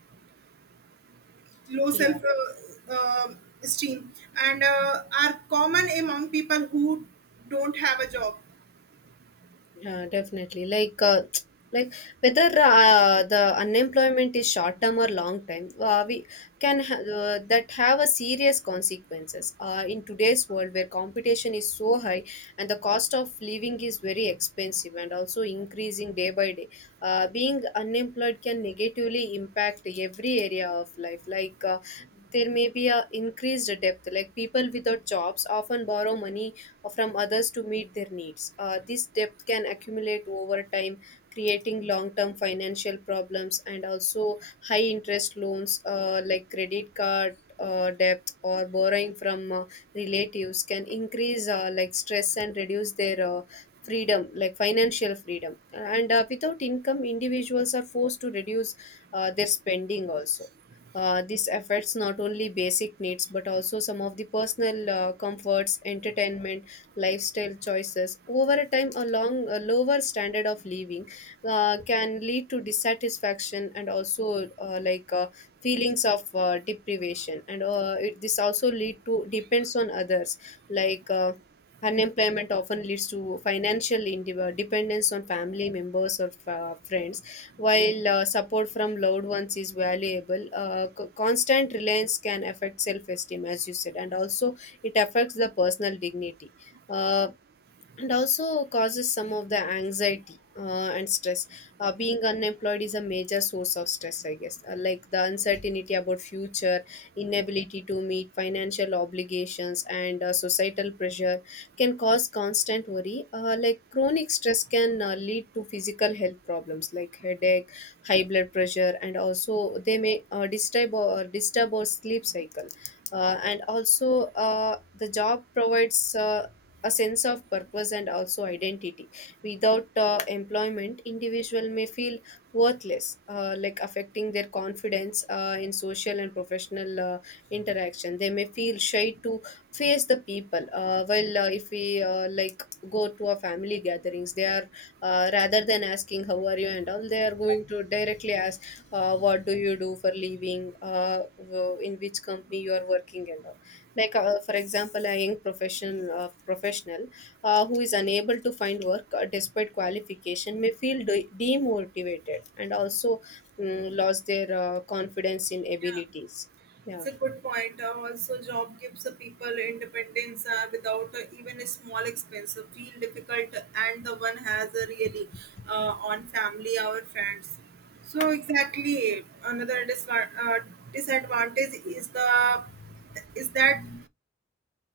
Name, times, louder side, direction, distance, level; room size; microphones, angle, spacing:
voice 1, 1.7-3.3 3.6-7.0 7.5-8.4 165.8-166.0 167.1-175.2 175.7-177.4 178.1-180.6 180.9-182.7 183.4-183.8, right 5 dB, 55° right, 0.5 m, -28 dB
voice 2, 9.8-11.3 11.7-32.0 32.3-47.3 47.6-48.2 48.4-60.4 60.9-75.3 75.6-81.3 81.8-96.5 96.9-97.3 98.0-126.5 126.8-142.5 142.8-166.4 166.9-167.1, left 3 dB, 40° left, 0.6 m, -27 dB
5.9 x 2.1 x 4.3 m
head